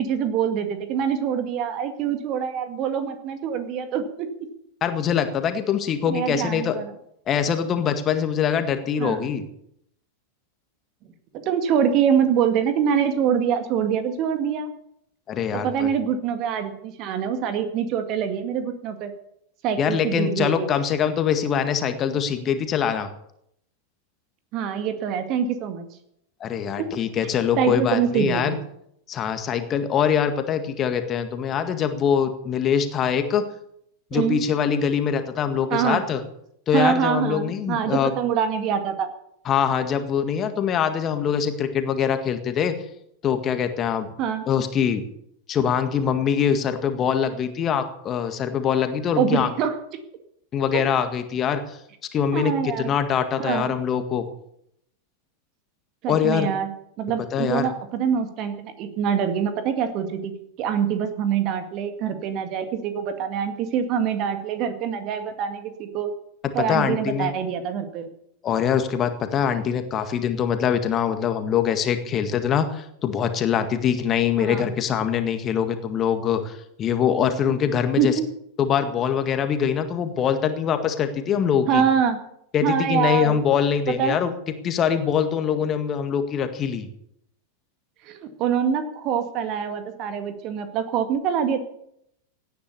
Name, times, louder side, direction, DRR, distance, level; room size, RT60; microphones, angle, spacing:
voice 1, 0.0-4.3 6.1-6.9 9.0-9.2 11.3-14.7 15.5-19.1 19.6-20.7 24.5-25.9 26.8-26.9 27.6-28.6 34.1-34.4 35.7-36.0 36.7-39.1 44.2-44.5 49.2-49.7 50.7-50.8 52.3-52.9 53.4-53.7 56.0-56.7 57.0-66.1 66.5-68.1 74.4-74.7 78.0-78.2 81.7-82.2 82.6-83.5 83.9-84.2 88.1-91.6, right 8 dB, 40° right, 8 dB, 2.0 m, -25 dB
voice 2, 4.8-6.8 7.3-9.4 15.3-15.9 19.8-23.1 26.4-28.6 29.1-33.4 34.1-36.2 36.7-38.1 39.5-42.7 43.2-44.1 44.5-45.0 45.5-49.5 50.5-51.8 52.1-52.5 52.8-54.3 56.1-56.5 57.3-57.7 66.7-67.3 68.4-78.1 78.6-81.8 82.5-84.3 84.6-86.9, left 8 dB, 30° left, 8 dB, 1.8 m, -23 dB
17.5 x 10.5 x 6.9 m, 0.75 s
figure-of-eight pair, 90°, 0 cm